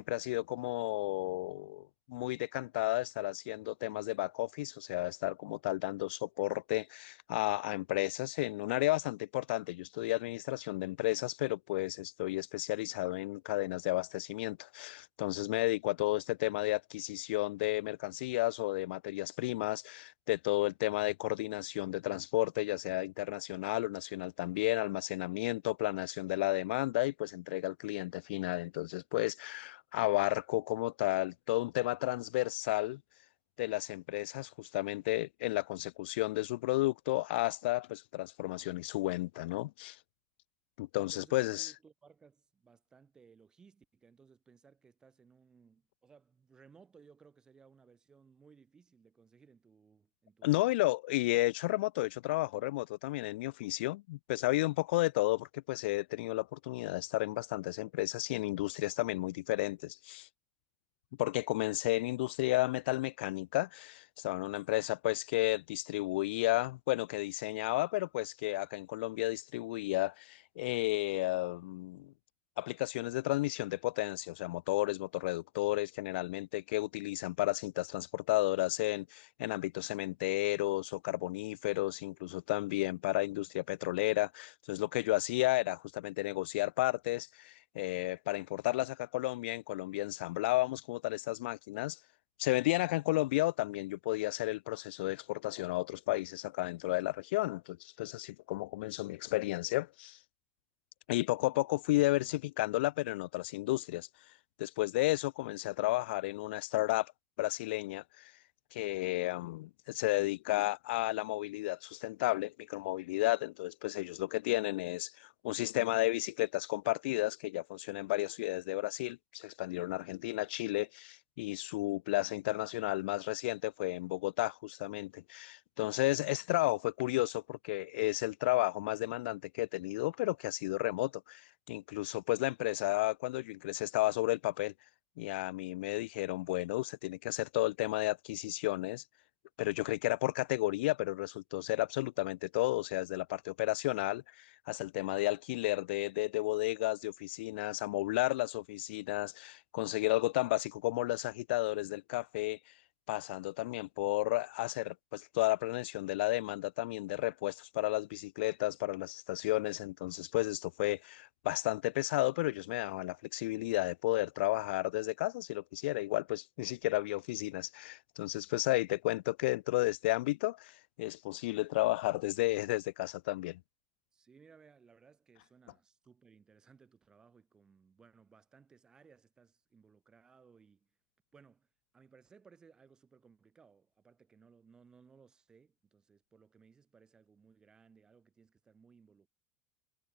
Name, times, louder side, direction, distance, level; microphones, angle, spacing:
voice 1, 0.0-33.0 33.6-40.0 40.8-41.7 50.4-60.3 61.2-72.1 72.6-92.0 92.4-100.2 101.1-104.1 104.6-107.1 107.4-108.3 108.7-134.7 135.2-139.0 139.6-152.6 153.1-173.6, left 18 dB, 80° left, 0.5 m, -33 dB
voice 2, 40.9-50.8 101.5-101.7 174.1-180.9 181.3-189.3, right 5 dB, 15° right, 5.2 m, -62 dB
supercardioid pair, 180°, 6 cm